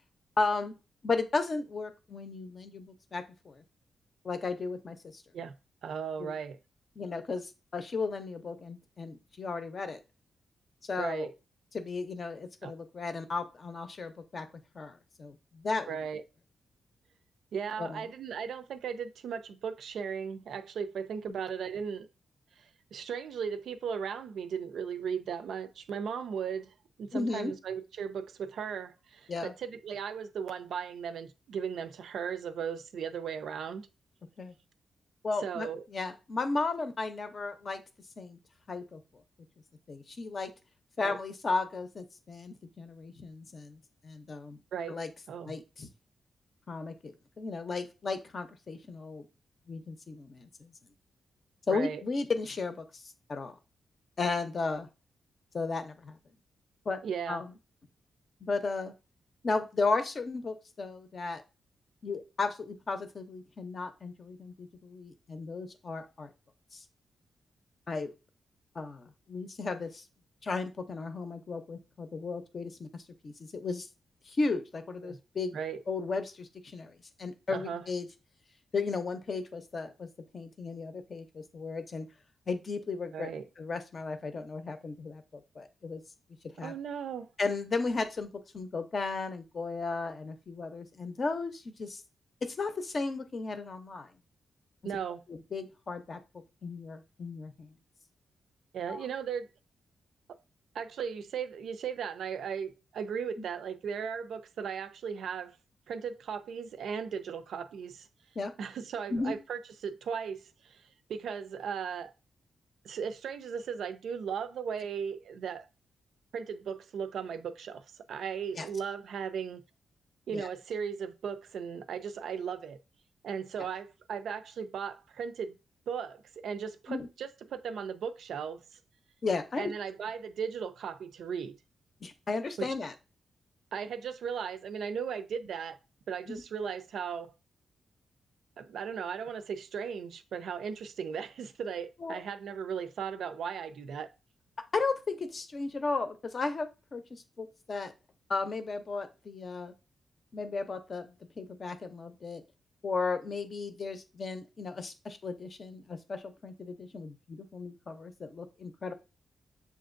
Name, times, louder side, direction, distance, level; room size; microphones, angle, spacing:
voice 1, 0.4-0.7 1.0-3.6 4.2-5.2 6.2-6.3 7.0-10.0 10.8-11.3 11.7-14.5 14.7-16.0 17.8-18.1 21.3-21.4 27.1-27.5 29.3-29.5 34.4-34.5 35.2-37.8 38.2-38.4 38.7-39.0 39.9-40.5 41.0-44.6 44.9-45.1 45.4-45.9 46.7-49.3 49.7-50.7 51.7-53.0 53.3-53.5 54.2-54.9 55.5-56.2 56.9-57.0 57.3-57.5 58.4-58.9 59.4-61.4 62.0-66.3 66.7-66.8 67.9-68.1 68.7-70.0 70.4-73.9 74.3-75.6 75.9-78.1 78.7-82.1 82.5-86.0 86.6-86.7 87.4-88.3 88.5-92.0 92.4-94.1 95.3-97.7 98.9-99.1 103.4-103.5 108.4-108.5 109.1-109.3 118.6-118.7 120.3-120.5 126.9-127.1 129.2-129.7 132.0-132.9 136.3-136.4 142.0-142.2 144.7-147.9 148.3-149.7 150.3-152.4 152.8-158.9, left 3 dB, 40° left, 0.6 m, -35 dB
voice 2, 5.8-6.6 11.0-11.3 12.6-12.7 15.9-16.2 17.5-22.1 22.6-33.9 35.4-35.8 41.0-41.2 44.7-45.0 45.3-45.5 51.7-52.0 57.0-57.4 75.0-75.2 75.5-75.8 77.5-77.8 83.1-83.4 86.6-87.3 94.8-95.2 98.7-99.5 100.7-105.6 105.9-108.1 108.6-112.1 112.8-115.7 116.3-119.6 120.3-122.8 123.2-125.6 125.9-128.8 129.6-131.6 132.6-132.7 133.7-135.8 136.1-137.3 138.6-144.1, right 7 dB, 80° right, 0.4 m, -37 dB
6.9 x 2.5 x 2.5 m
wide cardioid pair, 140°, 0 cm